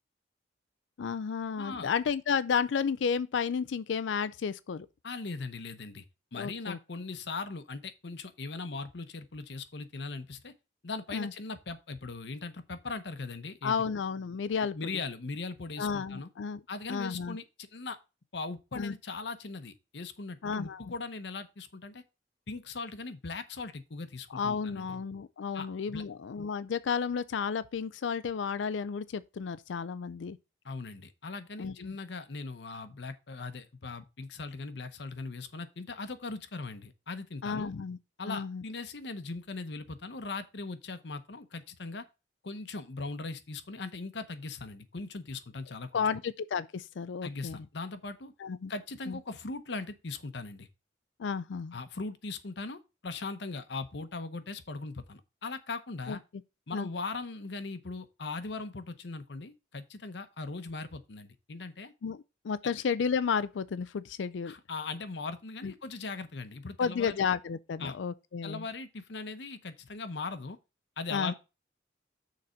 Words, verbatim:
ఆహా! ఆ! అంటే ఇంకా దాంట్లోని ఇంకేం పైనుంచి ఇంకేం యాడ్ చేసుకోరు. ఆ! లేదండి. లేదండి. మరి ఓకే. నాకు ఓకే. కొన్ని సార్లు అంటే కొంచెం ఏవైనా మార్పులు, చేర్పులు చేసుకొని తినాలనిపిస్తే దాని పైన ఆ! చిన్న పెప్ ఇప్పుడు ఏంటంటారు పెప్పర్ అంటారు కదండీ! ఏంటి అవునవును. మిరియాల పొడి. మిరియాలు, మిరియాల ఆ! పొడేసుకుంటాను. ఆ! అది గాని ఆహా! వేసుకొని చిన్న ప ఆ! ఉప్పనేది చాలా చిన్నది ఏసుకున్నట్టుంటే ఆహా! ఉప్పు కూడా నేనెలా తీసుకుంటా అంటే పింక్ సాల్ట్ గాని, బ్లాక్ సాల్ట్ ఎక్కువగా తీసుకుంటూ అవును. ఉంటానండి. అవును. ఆ! అవును. ఈ బ్లా మ మధ్య కాలంలో చాలా పింక్ సాల్టే వాడాలి అని గూడా చెప్తున్నారు చాలామంది. అవునండి. అలాగని హ్మ్. చిన్నగా నేను ఆహ్, బ్లాక్ పె అదే ప పింక్ సాల్ట్ గాని, బ్లాక్ సాల్ట్ గాని వేసుకొని అది తింటే అదొక రుచికరం అండి. అది తింటాను. ఆహా! అలా ఆహా! తినేసి నేను జిమ్‌కనేది వెళ్ళిపోతాను. రాత్రి వచ్చాక మాత్రం ఖచ్చితంగా కొంచెం బ్రౌన్ రైస్ తీసుకొని అంటే ఇంకా తగ్గిస్తానండి. కొంచెం తీసుకుంటాను. చాలా కొంచెం క్వాంటిటీ తగ్గిస్తారు. ఓకే. తగ్గిస్తాను. దాంతో పాటు ఆహా! ఖచ్చితంగా హ్మ్. ఒక ఫ్రూట్ లాంటిది తీసుకుంటానండి. ఆహా! ఆ ఫ్రూట్ తీసుకుంటాను. ప్రశాంతంగా ఆ పూట అవ్వగొట్టేసి పడుకొని పోతాను. అలా కాకుండా ఓకే. ఆ! మనం వారం గాని ఇప్పుడు ఆ ఆదివారం పూటొచ్చిందనుకోండి, ఖచ్చితంగా ఆ రోజు మారిపోతుందండి. ఏంటంటే మొ మొత్తం షెడ్యూలే మారిపోతుంది. Food schedule. ఆ! అంటే మారుతుంది గానీ, హ్మ్. కొంచెం జాగ్రత్తగా అండి. ఇప్పుడు కొద్దిగా తెల్లవారి ఆ! జాగ్రత్తగా. ఓకే. తెల్లవారి టిఫిననేది ఖచ్చితంగా మారదు. అది ఆ! అలా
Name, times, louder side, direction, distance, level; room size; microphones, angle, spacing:
voice 1, 1.0-4.9 6.4-6.8 11.1-11.3 13.6-14.8 15.8-16.6 16.9-17.4 18.7-18.9 20.4-20.9 24.3-30.4 31.6-32.0 37.4-38.0 38.3-38.6 45.9-47.6 48.4-48.7 49.1-49.2 51.2-51.8 56.1-56.2 56.7-56.9 62.0-64.6 65.6-65.7 66.8-68.6 71.1-71.3, left 6 dB, 90° left, 0.4 m, -32 dB
voice 2, 1.6-1.9 5.0-6.0 6.3-10.5 10.8-13.9 14.7-16.3 16.7-18.0 18.3-22.0 22.5-24.9 25.5-26.0 30.6-37.7 38.2-42.0 42.4-46.0 47.2-48.3 48.7-50.7 51.7-56.2 56.7-61.9 64.5-67.2 67.8-68.0 68.4-70.6 71.0-71.3, left 3 dB, 70° left, 0.8 m, -39 dB
6.6 x 4.1 x 6.2 m
head